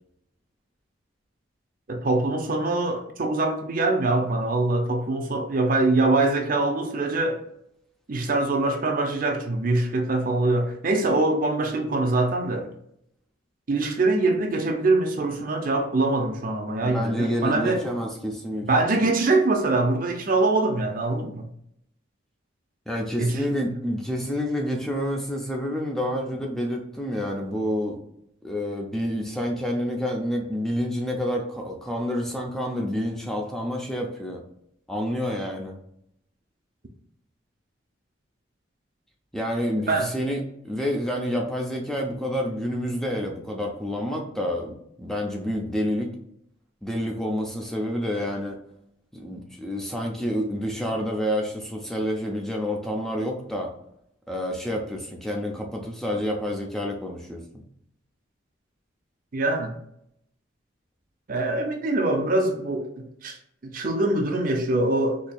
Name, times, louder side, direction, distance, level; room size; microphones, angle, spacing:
voice 1, 1.9-7.4 8.1-12.7 13.7-17.8 18.6-21.5 23.2-23.6 39.9-40.1 59.3-59.7 61.3-63.4 63.6-65.2, right 2 dB, 45° right, 0.5 m, -23 dB
voice 2, 16.8-18.7 22.9-28.0 28.4-34.4 34.9-35.8 39.3-46.1 46.8-48.6 49.1-53.7 54.3-57.6, equal, ahead, 0.5 m, -28 dB
4.2 x 2.9 x 2.2 m
head